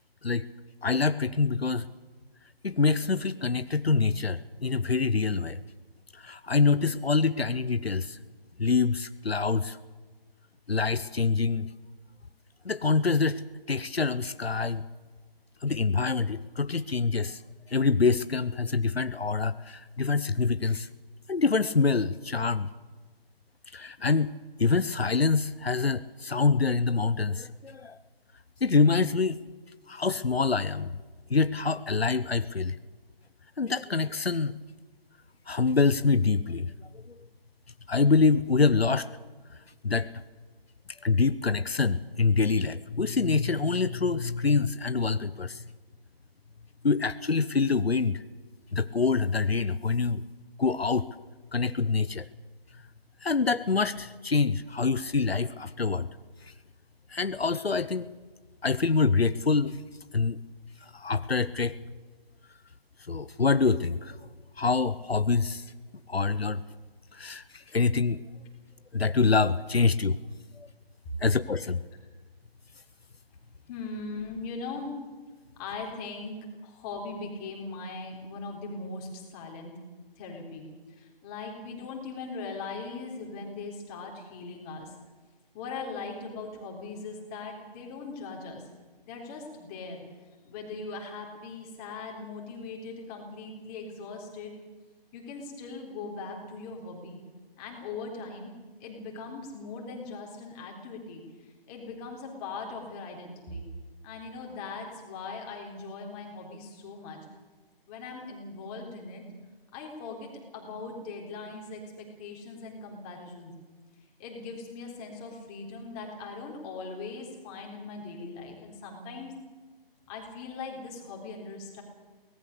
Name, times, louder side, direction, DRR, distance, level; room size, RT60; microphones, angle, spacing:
voice 1, 0.8-1.9 2.6-5.6 6.1-8.2 8.6-9.8 10.7-11.7 12.6-13.4 13.7-14.9 15.6-17.4 17.7-20.9 21.3-22.7 23.7-24.3 24.6-28.0 28.6-29.4 29.9-30.9 31.3-32.8 33.6-34.6 35.5-37.2 37.9-39.1 39.8-40.1 40.9-45.6 46.8-48.2 48.7-50.2 50.6-51.1 51.5-52.2 53.2-56.1 56.4-56.5 57.1-58.1 58.6-59.8 60.1-60.4 60.8-61.8 63.1-64.2 64.6-65.7 66.1-66.6 67.1-68.2 68.9-70.2 70.6-70.7 71.2-71.8, left 4 dB, 90° left, 15 dB, 0.9 m, -25 dB
voice 2, 73.7-75.0 75.6-76.4 76.6-79.8 80.2-84.9 85.5-88.6 89.0-90.0 90.4-94.5 95.1-97.2 97.6-98.5 98.8-103.6 104.0-107.2 107.9-109.2 109.7-113.5 114.2-119.3 120.1-121.8, left 4 dB, 15° left, 0 dB, 3.9 m, -40 dB
24.0 x 18.5 x 6.8 m, 1.4 s
figure-of-eight pair, 150°, 30 cm